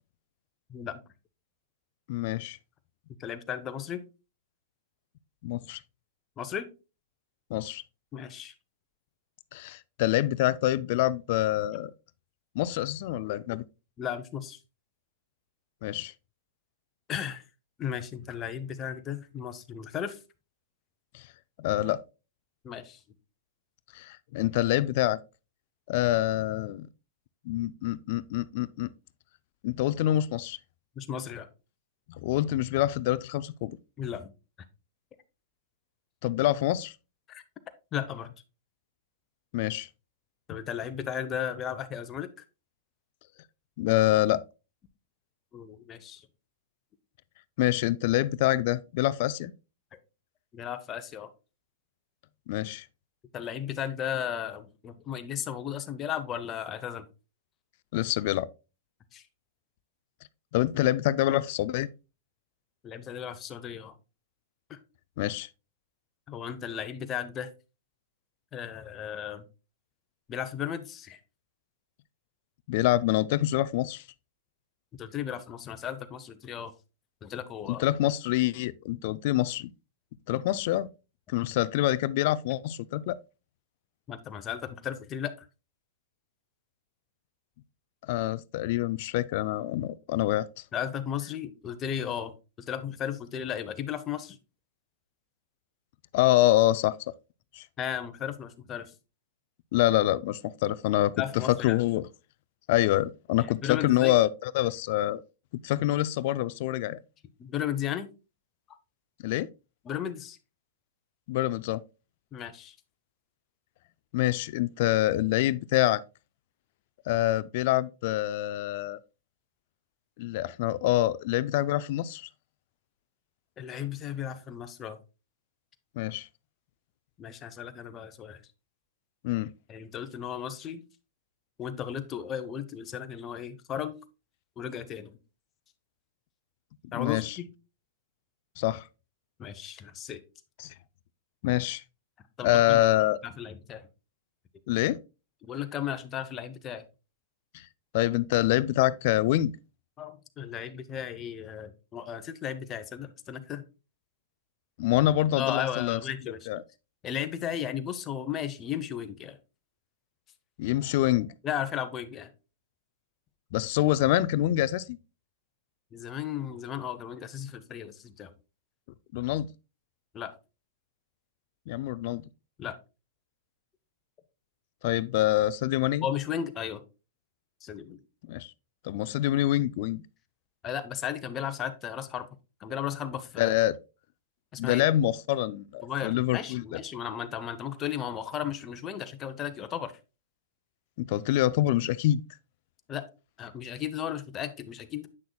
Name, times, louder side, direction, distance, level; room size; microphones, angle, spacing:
voice 1, 0.7-1.0 3.2-4.0 6.4-6.7 8.1-8.5 14.0-14.6 17.1-17.4 17.8-20.2 22.6-23.0 31.0-31.5 34.0-34.3 37.3-37.4 37.9-38.4 40.5-42.3 45.5-46.3 49.9-50.0 50.5-51.3 53.3-57.1 59.1-59.2 62.8-63.9 64.7-64.8 66.3-67.5 68.5-69.4 70.3-71.2 75.0-76.7 77.2-77.8 84.1-85.5 90.7-94.4 97.8-98.9 101.2-101.8 103.4-104.1 107.4-108.1 108.7-108.8 109.8-110.4 112.3-112.8 123.6-125.0 127.2-128.4 129.7-130.8 131.6-134.0 134.6-135.1 136.9-137.5 139.4-140.2 142.4-142.8 143.2-143.9 145.4-146.8 150.0-153.6 155.4-156.5 157.0-159.4 161.4-162.3 165.9-168.3 170.1-170.4 172.6-172.8 176.0-176.8 177.6-178.0 180.6-182.3 182.6-183.5 184.5-184.8 185.8-190.0 192.9-193.1 193.4-195.1, left 9 dB, 25° left, 0.8 m, -35 dB
voice 2, 2.1-2.6 5.4-5.8 7.5-7.8 9.5-11.9 12.6-13.6 15.8-16.1 21.1-21.2 21.6-22.0 23.9-25.2 25.9-26.9 27.5-28.9 29.6-30.6 32.2-33.8 36.2-36.9 39.5-39.9 43.8-44.4 47.6-49.5 52.5-52.8 57.9-58.5 60.5-61.9 65.2-65.5 72.7-74.0 77.7-79.7 80.3-80.9 81.3-83.2 88.1-90.5 96.1-97.0 97.5-97.6 99.7-102.0 102.7-105.2 105.6-107.0 109.2-109.5 111.3-111.8 114.1-116.0 117.1-119.0 120.2-122.3 126.0-126.3 129.2-129.5 136.9-137.4 138.6-138.8 140.6-140.7 141.4-141.8 142.4-143.2 144.7-145.0 147.5-147.6 147.9-149.5 154.8-156.0 156.5-156.6 160.6-161.3 163.5-165.0 169.1-169.5 171.7-172.2 174.8-176.0 178.3-178.5 178.8-180.0 183.4-183.8 184.6-186.6 191.0-192.2, left 15 dB, 55° left, 0.3 m, -26 dB
8.5 x 6.1 x 2.3 m
hypercardioid pair, 130°, 0 cm